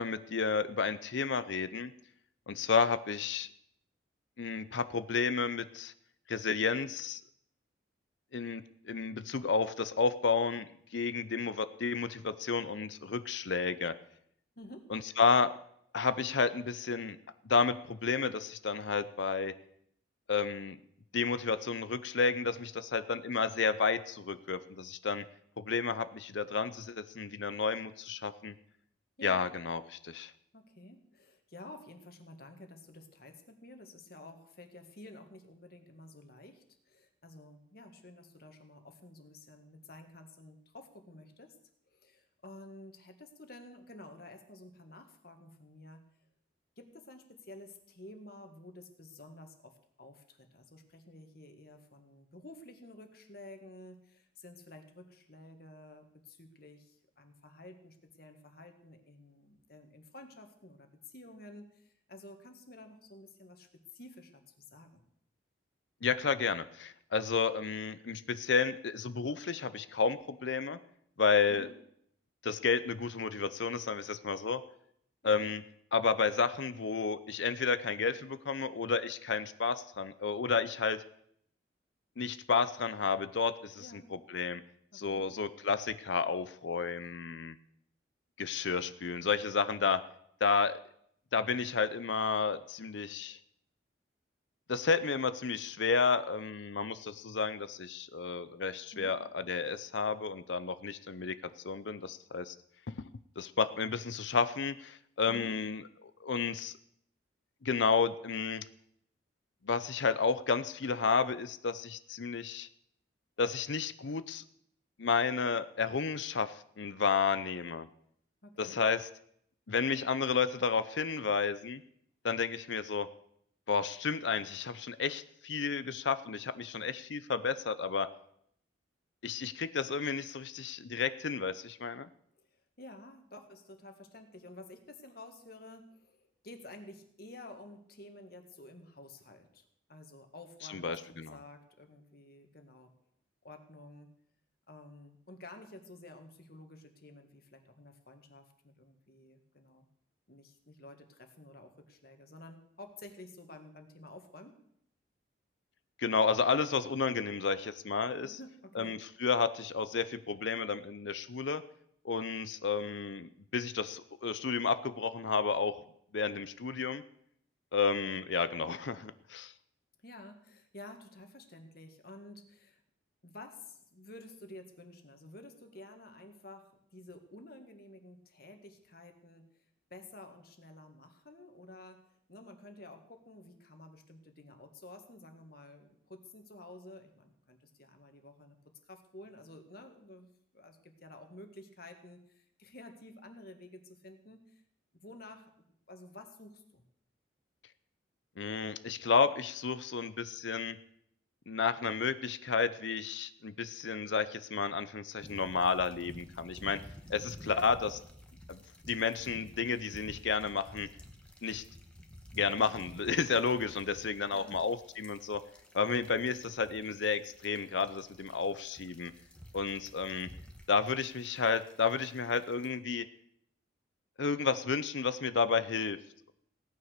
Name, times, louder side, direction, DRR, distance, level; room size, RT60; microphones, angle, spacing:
voice 1, 0.0-1.9 2.5-3.5 4.4-5.9 6.3-7.2 8.3-13.9 14.9-15.5 15.9-17.2 17.5-19.5 20.3-20.8 21.1-25.2 25.6-28.5 29.2-30.3 66.0-70.8 71.2-71.7 72.4-74.6 75.2-75.6 75.9-81.0 82.2-83.9 84.3-84.6 84.9-87.5 88.4-90.0 90.4-90.8 91.3-93.4 94.7-101.4 101.6-102.5 102.9-103.0 103.4-106.7 107.6-108.6 109.6-112.7 113.4-114.4 115.0-117.9 118.6-119.1 119.7-121.8 122.2-123.1 123.7-128.1 129.2-132.1 140.7-141.4 156.0-158.4 158.8-161.6 162.0-165.7 166.1-167.0 167.7-169.5 198.4-200.8 201.5-206.8 207.1-208.0 208.5-208.6 208.9-210.9 211.4-211.6 212.3-215.4 215.7-219.1 219.5-220.3 220.7-223.0 224.2-226.0, left 5 dB, 80° left, 14 dB, 0.6 m, -31 dB
voice 2, 14.6-14.9 29.2-29.5 30.5-41.6 41.9-46.1 46.8-64.4 64.7-65.0 71.5-71.7 75.2-75.5 83.8-84.1 84.9-85.3 98.9-99.2 105.3-105.5 118.4-118.8 132.3-132.5 132.8-139.6 139.9-142.9 143.4-144.1 144.7-149.9 150.3-154.5 158.2-159.0 170.0-172.8 173.2-179.5 179.9-188.6 188.9-194.6 194.9-195.5 195.9-196.8 207.4-207.7 214.3-214.6, left 2 dB, 55° left, 6 dB, 1.8 m, -52 dB
sound 1, 205.2-222.7, equal, 5° left, 1.5 m, -53 dB
17.0 x 9.4 x 6.6 m, 0.69 s
head